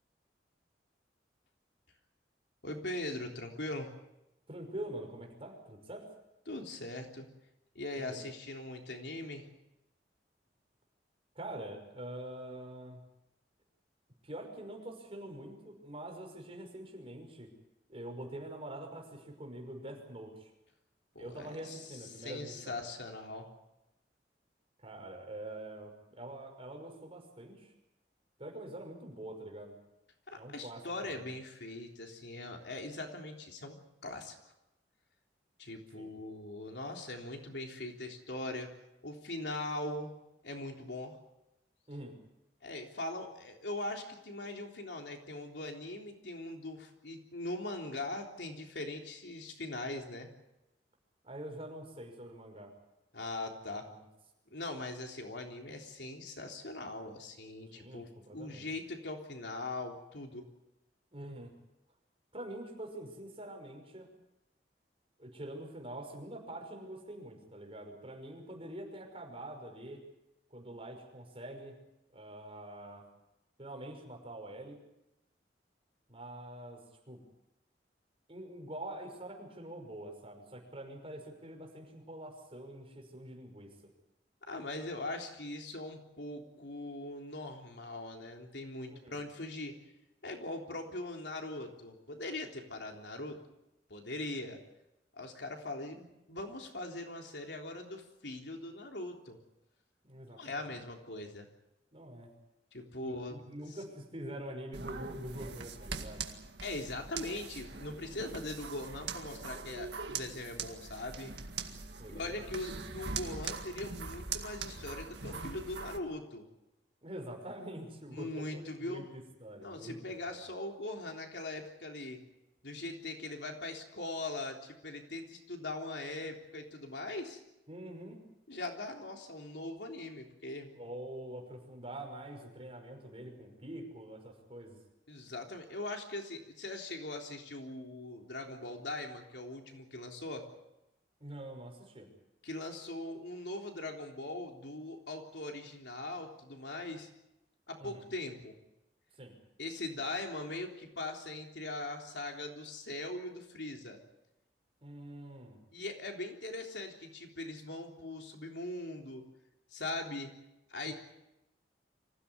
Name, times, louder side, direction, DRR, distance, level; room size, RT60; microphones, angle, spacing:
voice 1, 2.6-3.9 6.5-7.3 7.8-9.5 21.1-23.5 30.3-33.8 34.0-34.4 35.6-38.7 39.0-40.1 40.4-41.2 42.6-50.3 53.1-53.9 54.5-60.4 84.5-89.7 90.2-93.4 93.9-94.6 95.1-99.4 100.3-101.5 102.7-103.4 106.6-111.3 112.1-116.5 118.1-119.0 119.6-122.2 122.6-127.4 128.5-130.7 135.1-140.4 142.4-147.1 147.7-148.5 149.6-154.0 155.7-159.2 159.7-160.3 160.7-160.9, left 2 dB, 80° left, 2 dB, 3.6 m, -41 dB
voice 2, 4.5-6.1 8.0-8.2 11.4-13.0 14.2-17.5 17.9-20.5 21.2-22.8 24.8-27.7 28.4-29.8 30.4-31.3 35.9-36.1 41.9-42.1 51.2-52.7 53.8-54.0 57.7-58.7 61.1-61.5 62.3-64.1 65.2-70.0 70.5-71.8 72.1-73.1 73.6-74.8 76.1-76.8 77.1-77.2 78.3-83.7 88.9-89.2 100.0-100.7 101.9-102.3 103.0-106.3 112.0-112.5 117.0-120.0 120.3-120.4 127.7-128.2 130.7-134.8 141.2-142.1 147.8-148.1 149.2-149.3 154.8-155.6 160.9-161.0, right 1 dB, 35° right, 2 dB, 5.8 m, -45 dB
sound 1, 104.7-116.0, right 5 dB, 75° right, 2.0 m, -42 dB
25.0 x 16.0 x 9.6 m, 0.92 s
head